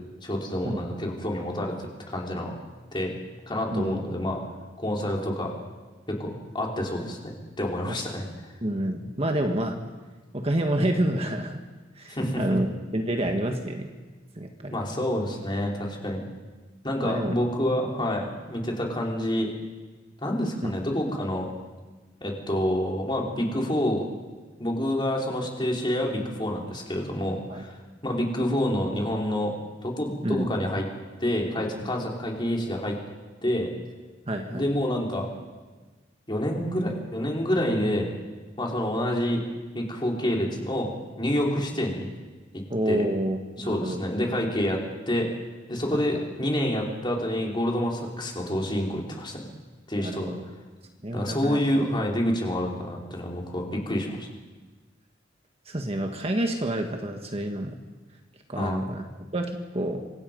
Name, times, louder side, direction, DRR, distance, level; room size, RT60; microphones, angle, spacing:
voice 1, 0.2-1.7 2.1-2.5 2.9-3.1 3.5-4.4 4.8-5.5 6.1-8.3 12.1-12.4 14.7-16.2 16.8-19.5 20.2-21.5 22.2-24.0 24.6-27.8 28.0-29.5 29.8-30.8 31.2-33.0 33.4-33.7 34.5-35.3 36.3-38.1 38.6-39.4 39.7-42.1 42.5-43.0 43.6-45.3 45.7-49.4 49.9-50.3 51.1-54.3 58.6-58.9, left 1 dB, 25° left, -1 dB, 4.3 m, -28 dB
voice 2, 8.6-9.8 10.3-11.6 12.0-12.7 12.9-13.9 14.3-14.8 17.0-17.3 20.6-20.7 27.5-27.6 30.2-30.5 34.3-34.7 37.8-37.9 42.7-44.1 45.9-46.0 50.0-50.4 51.0-51.8 55.7-57.8 58.5-59.0 59.3-60.0, right 1 dB, 30° right, 3 dB, 1.7 m, -28 dB
27.0 x 25.0 x 5.4 m, 1.3 s
head